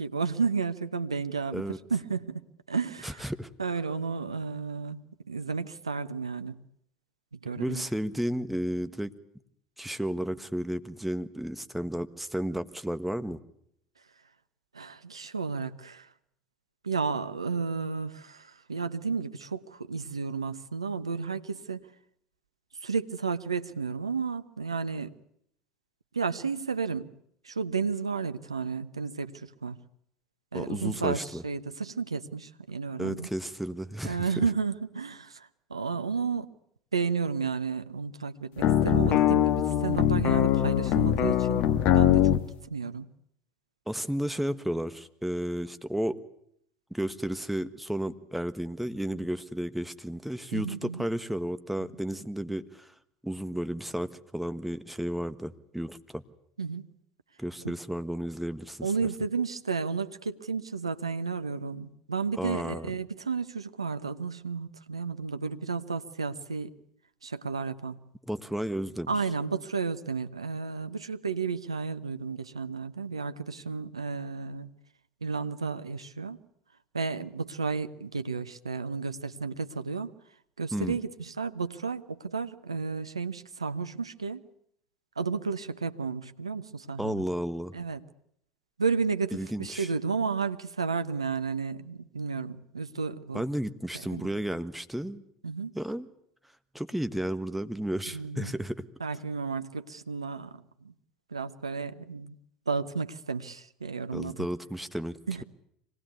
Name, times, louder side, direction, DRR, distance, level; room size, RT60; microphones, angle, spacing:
voice 1, 0.0-1.6 1.9-3.3 3.6-6.6 7.3-7.9 14.7-16.1 16.8-21.9 22.8-25.1 26.1-27.1 27.4-29.8 30.5-33.3 34.0-36.5 36.9-41.6 41.9-43.1 50.5-51.1 56.6-56.9 57.6-57.7 58.8-66.7 67.2-68.0 69.1-74.7 75.2-76.4 76.9-80.1 80.6-84.4 85.2-87.2 87.7-88.0 88.8-93.4 94.1-94.3 95.4-95.7 98.1-98.5 99.0-100.9 101.3-102.3 102.7-104.5 105.3-105.4, right 5 dB, 90° right, 11 dB, 0.9 m, -32 dB
voice 2, 3.0-3.5 7.5-9.1 9.8-13.4 30.5-31.4 33.0-34.4 43.9-46.2 46.9-52.9 53.2-56.2 57.4-58.9 62.4-62.9 68.3-69.1 80.7-81.0 87.0-87.7 89.3-89.9 93.3-95.2 95.7-96.1 96.7-98.8 104.1-105.4, right 1 dB, 5° right, 12 dB, 1.5 m, -33 dB
sound 1, 38.6-42.4, left 10 dB, 50° left, 1.5 m, -22 dB
25.5 x 19.0 x 9.5 m, 0.71 s
figure-of-eight pair, 70°, 3 cm